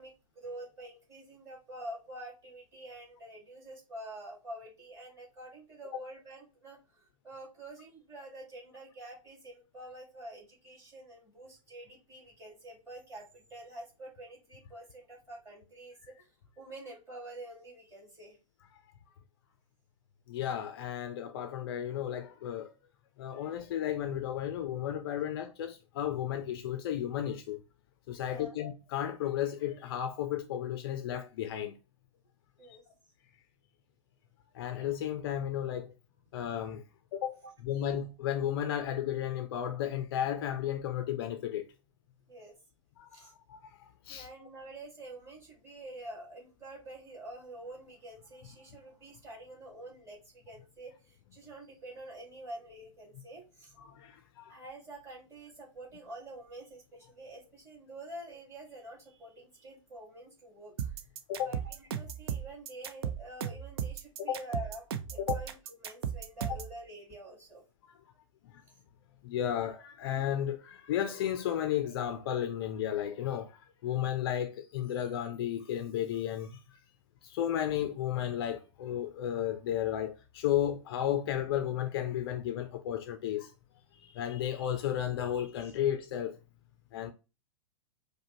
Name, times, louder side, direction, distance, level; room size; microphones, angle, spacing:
voice 1, 0.0-16.3 16.6-18.4 28.2-28.5 32.6-32.8 37.4-37.5 42.3-42.5 43.1-43.3 44.1-53.7 54.5-61.0 61.4-67.6, right 1 dB, 15° right, 2.5 m, -47 dB
voice 2, 20.3-22.7 23.2-27.6 28.1-31.7 32.7-32.8 34.5-35.9 36.3-36.8 37.1-41.7 43.0-44.3 53.8-54.6 61.3-61.5 64.2-64.4 65.2-65.4 66.5-66.6 67.8-67.9 68.5-68.6 69.2-76.6 77.2-83.5 83.9-86.4 86.9-87.1, left 10 dB, 45° left, 0.5 m, -33 dB
sound 1, 60.8-66.8, right 8 dB, 45° right, 0.5 m, -36 dB
4.9 x 2.2 x 4.4 m
figure-of-eight pair, 105°, 17 cm